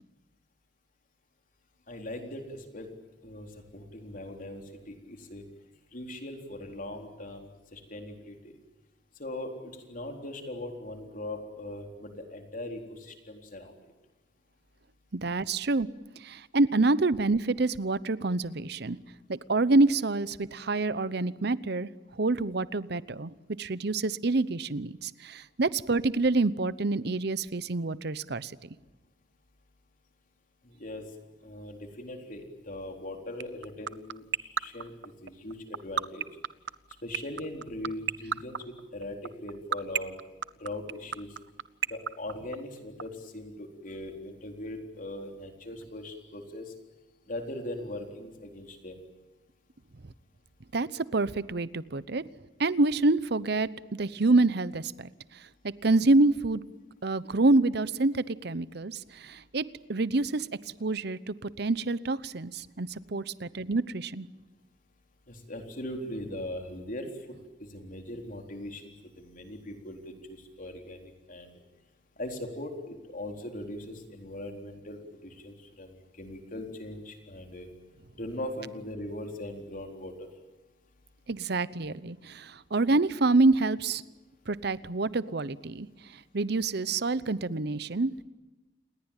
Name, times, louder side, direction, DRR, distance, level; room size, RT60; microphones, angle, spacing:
voice 1, 1.9-2.9 3.2-5.5 5.9-8.5 9.1-13.9 30.6-31.2 31.4-36.3 37.0-40.2 40.6-41.4 41.8-46.8 47.2-49.0 65.3-71.6 72.2-77.7 78.2-80.3 80.9-81.1, left 1 dB, 50° left, 4 dB, 4.0 m, -40 dB
voice 2, 15.1-15.9 16.2-19.0 19.3-21.9 22.2-23.3 23.6-28.5 50.7-52.2 52.6-55.1 55.6-56.6 57.0-60.5 60.8-64.3 81.3-84.0 84.5-85.9 86.3-88.1, right 2 dB, 60° right, 17 dB, 0.8 m, -27 dB
sound 1, 33.4-43.0, right 8 dB, 90° right, 0.8 m, -28 dB
29.0 x 20.5 x 9.0 m, 1.1 s
head